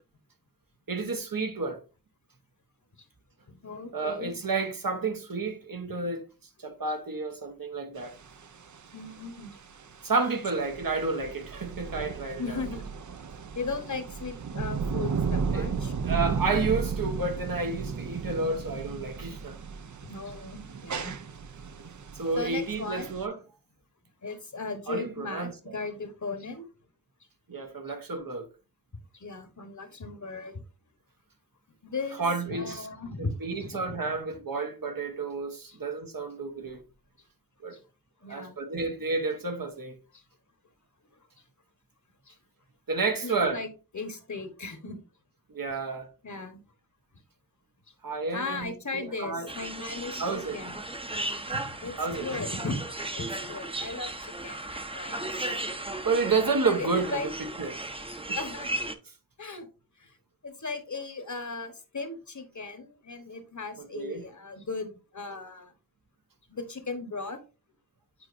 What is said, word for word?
It is a sweet one. Uh, Okay. It's like something sweet into the chapati or something like that. Some people like it. I don't like it. I tried it. I don't. You don't like sweet um, foods that much? Uh, I used to, but then I used to eat a lot, so I don't like it now. No. So So next eighteen plus one, what? it's uh, How do you pronounce Dripmat that? Gardiponen. Yeah, from Luxembourg. Yeah, from Luxembourg. This, Hot. It's uh, beans on ham with boiled potatoes. Doesn't sound too great, but as yeah, per they they themselves are saying. The it next looks one. like a steak. Yeah. Yeah. Ah, I Hyannis. tried this. Hainanese How's it? chicken. It's How's it? good. It's good. I love chicken. But it doesn't look It's good in the like picture. it's like a uh, steamed chicken, and it has a Okay. uh, good uh, the chicken broth.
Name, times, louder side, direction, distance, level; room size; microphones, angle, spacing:
voice 1, 0.9-1.8 3.9-6.2 6.6-8.1 10.0-12.6 15.5-15.7 16.0-19.6 22.1-23.4 24.9-25.8 27.5-28.5 32.2-32.8 33.2-36.8 37.6-37.8 38.3-40.0 42.9-43.6 45.5-46.1 48.0-49.5 50.2-50.6 52.0-52.3 56.0-57.8 58.3-58.4 63.8-64.2, right 4 dB, 75° right, 1.1 m, -30 dB
voice 2, 3.5-4.4 8.9-9.6 12.4-12.9 13.5-15.9 20.0-21.1 22.4-23.1 24.2-26.7 29.1-30.6 31.8-32.2 32.5-34.2 35.7-35.8 37.7-37.8 38.2-38.6 40.1-40.2 41.1-41.2 42.2-42.3 43.2-43.7 43.9-45.0 46.2-46.6 47.9-48.0 48.3-50.8 51.5-52.8 53.1-55.4 56.6-57.3 58.3-58.8 59.4-59.7 60.0-60.2 60.4-65.7 66.5-67.4, left 3 dB, 55° left, 1.1 m, -37 dB
sound 1, 8.0-23.3, right 5 dB, 55° right, 0.5 m, -34 dB
sound 2, 49.5-58.9, right 2 dB, 15° right, 0.6 m, -35 dB
8.8 x 4.3 x 2.6 m
wide cardioid pair, 50°, 34 cm